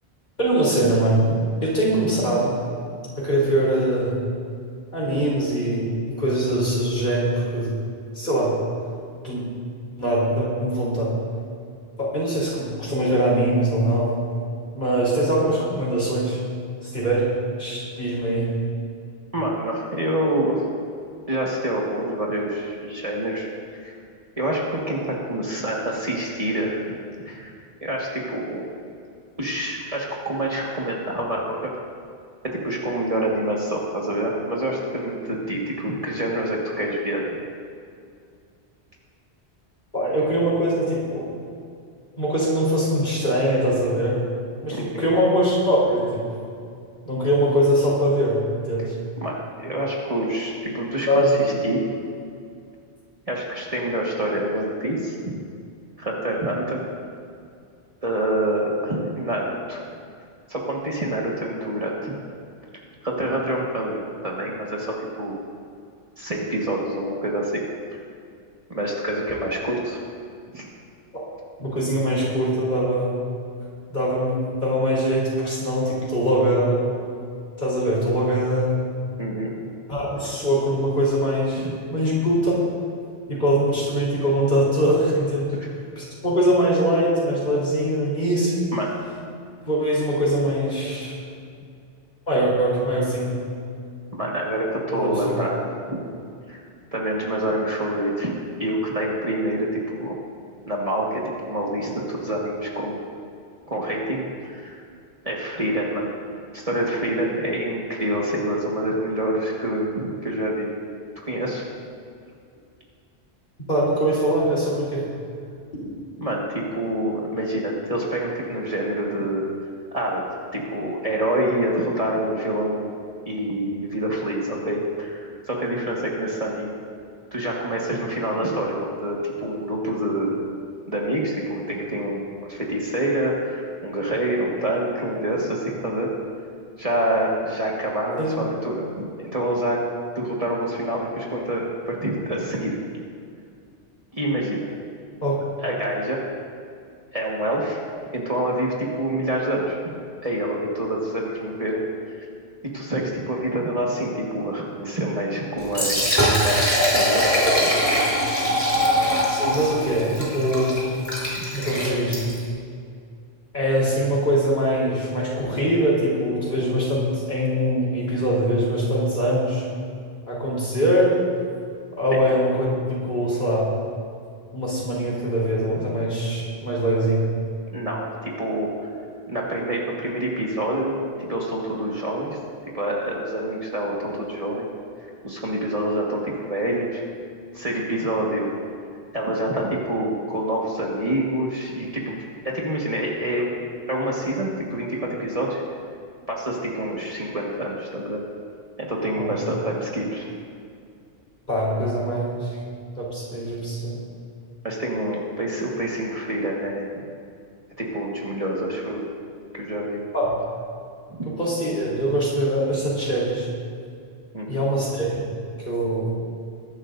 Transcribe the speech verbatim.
Olha uma cena, mano. Eu tenho começado a querer ver eh, animes e, e coisas desse género, porque, sei lá, do nada, dá-me vontade. Pá, eu não sei se costumas ver animes ou não, mas tens algumas recomendações? Se tiveres, diz-me aí. Mano, eu já assisti alguns, vários géneros. Eu acho que para quem está a começar a assistir, eu acho tipo, os, acho que o que eu mais recomendava é, tipo os com melhor animação, estás a ver? Mas eu acho que depende de ti, tipo, que géneros é que tu queres ver? Pá, eu queria uma coisa tipo, uma coisa que não fosse muito estranha, estás a ver? Mas tipo, queria uma gosto próprio, tipo, não queria uma coisa só para ver, entendes? Mano, eu acho que os, tipo, dos que eu assisti, eu acho que os que têm melhor história é One Piece, Hunter x Hunter, uh, Naruto. Só que One Piece e Naruto é muito grande. Hunter x Hunter é um bocado também, mas é só tipo cem episódios ou uma coisa assim. Mas tu queres o que é mais curto? Uma coisinha mais curta dava, dava, dava mais jeito, porque senão tipo, estou logo a. Estás a ver? Estou logo Uhum. a. Ah, só por uma coisa mais, mais bruta e pode-me destruir tipo, a vontade toda. Entende? Uma coisa mais light, mais levezinha no início, Mano, depois uma coisa mais. Maior, maior assim. mano, agora que eu estou a lembrar, também dos meus animes favoritos. E o que está em primeiro, tipo, na mal, que é tipo uma lista de todos os animes com, com rating, é Frieren, mano. A história de Frieren é incrível, sem dúvida, é uma das melhores que, que eu já vi. Tu conheces? Pá, nunca ouvi falar, é sobre o quê? Mano, tipo, imagina, eles pegam tipo no género de. Ah, tipo, herói a derrotar um vilão e vida feliz, ok? Só que a diferença é que nesse anime tu já começas no final da história, onde tipo um grupo de, de amigos, tipo, tem, tem uma feiticeira, um guerreiro, um tanque, um desses, assim, estás a ver? Já, já acabaram a sua aventura. Então eles já derrotaram o boss final, depois conta a partir a seguir. E imagina. Oh, A gaja é um elfo, então ela vive tipo milhares de anos. Aí ela vive todas as anos morrer. E tu segues tipo a vida dela assim, tipo a reconhecer mais com as. mas o que é? Tipo, como é que eu vou dizer isto? É assim uma coisa mais, mais corrida, tipo, tu vês bastante em um episódio, vês bastantes anos a acontecer, ou é uma coisa tipo, sei lá, uma semaninha de cada vez, ou até mais, mais levezinha. Não, tipo, na primeira, no primeiro episódio, tipo, eles estão todos jovens, tipo, a- os amigos dela estão todos jovens. No segundo episódio eles já estão tipo velhos. No terceiro episódio ela já está tipo com novos amigos e tipo, é tipo, imagina, é, é é uma season, tipo vinte e quatro episódios, passa-se tipo uns cinquenta anos, tá a ver? Então tem bastante time skips. Pá, uma coisa mais. Já percebi, já percebi. Mas tem um, o pacing o pacing preferido, é, é tipo um dos melhores, acho eu, que eu já vi. Pá, o que eu posso dizer, eu gosto de ver bastante séries. E há Hum. uma série que eu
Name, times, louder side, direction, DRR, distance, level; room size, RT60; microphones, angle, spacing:
voice 1, 0.4-1.2 1.6-2.6 3.2-4.2 4.9-7.7 8.2-8.6 9.2-9.4 10.0-11.1 12.0-14.1 14.7-16.4 16.8-17.3 17.6-18.5 39.9-41.3 42.2-44.2 44.6-46.2 47.0-48.9 51.1-51.3 71.1-71.2 71.6-73.2 73.9-76.9 77.6-78.7 79.9-82.6 83.3-85.5 86.0-88.6 89.7-91.2 92.3-93.3 94.9-95.4 113.7-115.1 138.2-138.3 145.2-145.4 159.3-160.8 161.5-162.3 163.5-169.6 170.3-171.2 172.0-173.7 174.5-177.2 199.2-199.3 201.5-202.5 203.0-204.0 210.1-210.3 211.3-213.5 214.5-215.2 215.7-216.1, right 1 dB, 45° left, -6 dB, 4.0 m, -22 dB
voice 2, 19.3-20.7 21.3-24.0 24.4-26.9 27.2-27.5 27.8-28.6 29.4-31.7 32.4-37.4 44.7-45.0 49.2-51.9 53.3-55.4 56.0-56.8 58.0-59.8 60.5-62.2 63.0-65.4 66.2-67.6 68.7-70.0 70.5-70.7 79.2-79.5 81.6-81.7 85.5-85.7 88.7-88.9 94.2-96.0 96.5-96.6 96.9-100.2 100.6-103.1 103.7-104.8 105.2-106.1 106.5-110.7 111.2-111.6 116.2-119.5 119.9-120.2 120.5-122.9 123.2-126.8 127.3-130.4 130.9-136.1 136.8-139.8 140.1-142.8 144.1-144.7 145.6-146.2 147.1-147.8 148.1-149.9 150.2-151.8 152.1-152.3 152.7-157.2 177.7-178.9 179.3-182.4 182.7-184.7 185.2-187.0 187.5-188.5 189.1-193.5 193.9-195.6 196.3-198.2 198.8-200.3 204.6-206.9 207.8-209.0 209.5-210.0 211.2-211.3 214.3-214.6, right 1 dB, 30° right, -4 dB, 1.7 m, -26 dB
Liquid, 155.6-162.5, equal, 15° left, 3.6 m, -22 dB
21.0 x 11.5 x 2.7 m, 2.3 s
omnidirectional pair, 1.1 m